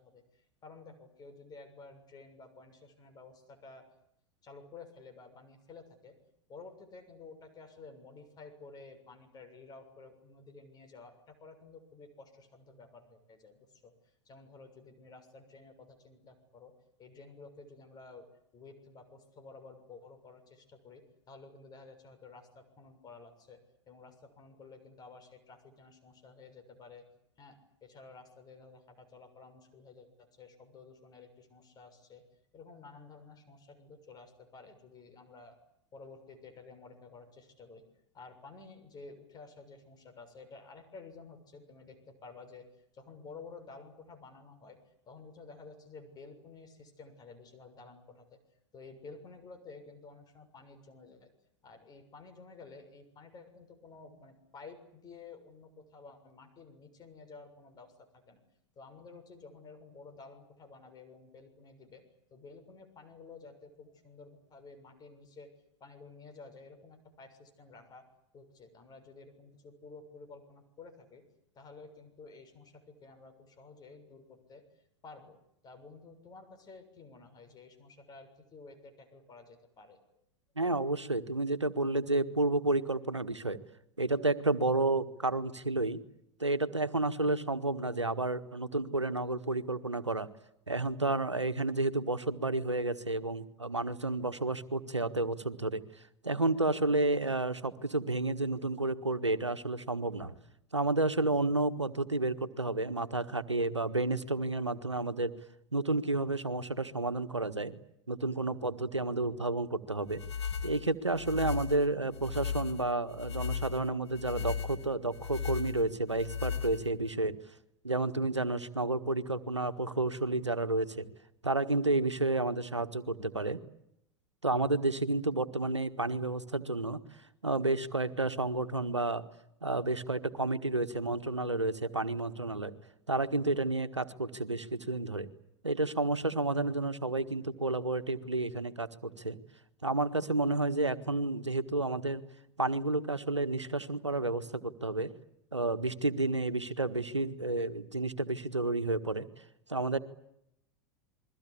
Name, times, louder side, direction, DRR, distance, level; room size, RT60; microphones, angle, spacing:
voice 1, 0.0-3.9 4.4-6.2 6.5-23.6 23.9-27.0 27.4-32.3 32.5-35.6 35.9-37.8 38.1-44.8 45.1-48.4 48.7-51.3 51.6-58.4 58.8-62.0 62.3-65.5 65.8-68.1 68.3-71.2 71.5-80.0, left 4 dB, 25° left, 7 dB, 7.0 m, -52 dB
voice 2, 80.6-83.6 84.0-86.0 86.4-90.3 90.7-95.8 96.2-100.3 100.7-105.3 105.7-107.8 108.1-110.2 110.6-117.4 117.8-121.1 121.4-123.6 124.4-127.0 127.4-129.2 129.6-132.7 133.1-135.3 135.6-139.4 139.8-142.2 142.6-145.1 145.5-149.3 149.7-150.0, right 2 dB, 90° right, 11 dB, 1.6 m, -31 dB
sound 1, 110.1-117.1, left 7 dB, 75° left, 2.5 m, -37 dB
28.5 x 22.5 x 8.6 m, 0.78 s
figure-of-eight pair, 90°, 15 cm